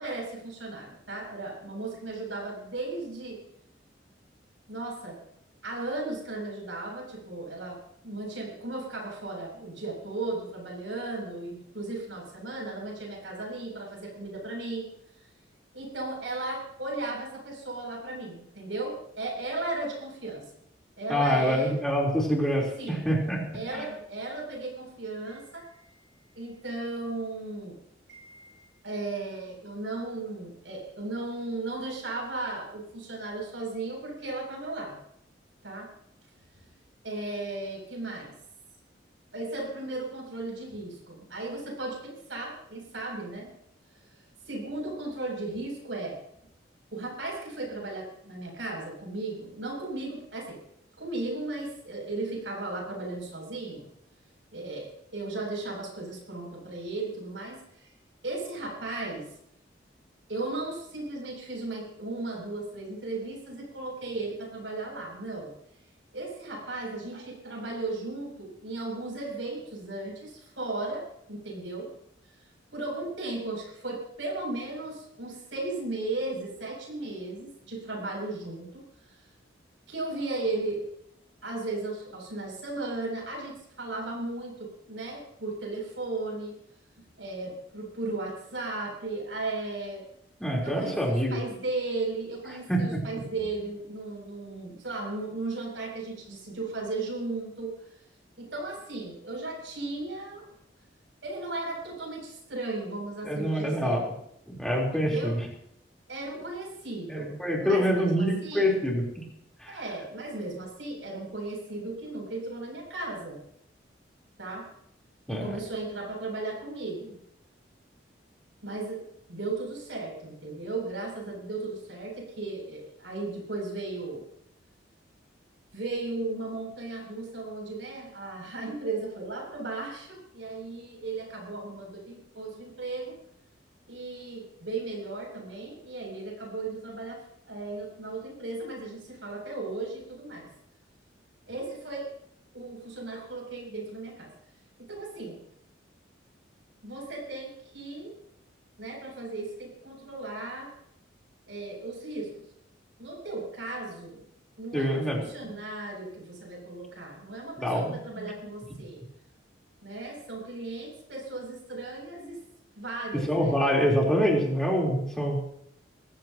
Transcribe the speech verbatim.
parece funcionar, tá? Era uma moça que me ajudava desde, nossa, há anos que ela me ajudava, tipo, ela mantinha, como eu ficava fora o dia todo, trabalhando, inclusive no final de semana, ela mantinha minha casa limpa, ela fazia comida pra mim, então ela olhava essa pessoa lá pra mim, entendeu? É, ela era de confiança. Ela ah, ela, é, ela não tem segurança. Sim, ela, ela eu peguei confiança, então é, eu, não, é, eu não, não deixava o funcionário sozinho porque ela tá ao meu lado, tá? É, que mais? Esse é o primeiro controle de risco. Aí você pode pensar, quem sabe, né? Segundo controle de risco é o rapaz que foi trabalhar na minha casa comigo, não comigo, assim, comigo, mas ele ficava lá trabalhando sozinho, é, eu já deixava as coisas prontas para ele e tudo mais. Esse rapaz, eu não simplesmente fiz uma, uma, duas, três entrevistas e coloquei ele para trabalhar lá, não. Esse rapaz, a gente trabalhou junto em alguns eventos antes, fora, entendeu? Por algum tempo, acho que foi pelo menos uns seis meses, sete meses de trabalho junto, que eu via ele, às vezes, aos, aos finais de semana, a gente falava muito, né, por telefone, é, por, por WhatsApp, é, ah, então eu conheci os pais dele, eu conheci os pais dele num, num, sei lá, num, num jantar que a gente decidiu fazer junto. Então, assim, eu já tinha... Ele não era totalmente estranho, vamos assim dizer. Não era, não. Era um conhecido. Era um conhecido. Era, foi, pelo menos um assim, conhecido. É, mas mesmo assim, era um conhecido que nunca entrou na minha casa, tá? E é. começou a entrar para trabalhar comigo. Mas deu tudo certo, entendeu? Graças a Deus deu tudo certo, que aí depois veio... Veio uma montanha-russa onde, né, a, a empresa foi lá para baixo e aí ele acabou arrumando outro emprego e bem melhor também, e aí ele acabou indo trabalhar é, na outra empresa, mas a gente se fala até hoje e tudo mais. Esse foi o funcionário que eu coloquei dentro da minha casa. Então, assim, você tem que, né, para fazer isso, tem que controlar é, os riscos. No teu caso, não é um funcionário que você vai colocar, não é uma pessoa que vai trabalhar com você, né? São clientes, pessoas estranhas e vários. São vários, exatamente, não são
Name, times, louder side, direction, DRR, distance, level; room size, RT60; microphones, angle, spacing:
voice 1, 0.0-3.4 4.7-5.2 5.6-7.8 8.0-14.9 15.7-20.4 21.0-21.7 22.8-23.0 23.5-26.0 26.3-27.8 28.1-35.0 35.6-35.9 37.0-38.3 39.3-43.5 44.5-46.2 46.9-50.6 51.0-53.9 54.5-57.9 58.2-59.3 60.3-65.5 66.1-71.9 72.7-78.8 79.9-80.8 81.4-86.6 87.2-90.0 90.6-97.7 98.4-100.5 101.2-104.0 104.9-105.3 106.1-107.3 107.6-108.8 109.7-113.4 114.4-114.7 115.3-117.2 118.6-124.2 125.7-133.1 133.9-137.2 137.4-140.5 141.5-142.1 142.5-144.3 144.8-145.4 146.8-148.1 148.8-150.7 151.5-152.3 153.0-154.2 154.6-159.0 159.8-162.4 162.8-163.6, right 2 dB, 85° right, -1 dB, 7.9 m, -36 dB
voice 2, 21.1-23.4 23.7-23.9 90.4-91.4 92.7-93.0 103.2-104.0 104.5-105.4 107.1-109.0 109.6-109.8 115.3-115.5 154.7-155.5 157.6-158.3 163.3-165.5, equal, 5° left, -3 dB, 4.1 m, -26 dB
23.5 x 15.5 x 3.1 m, 0.74 s
head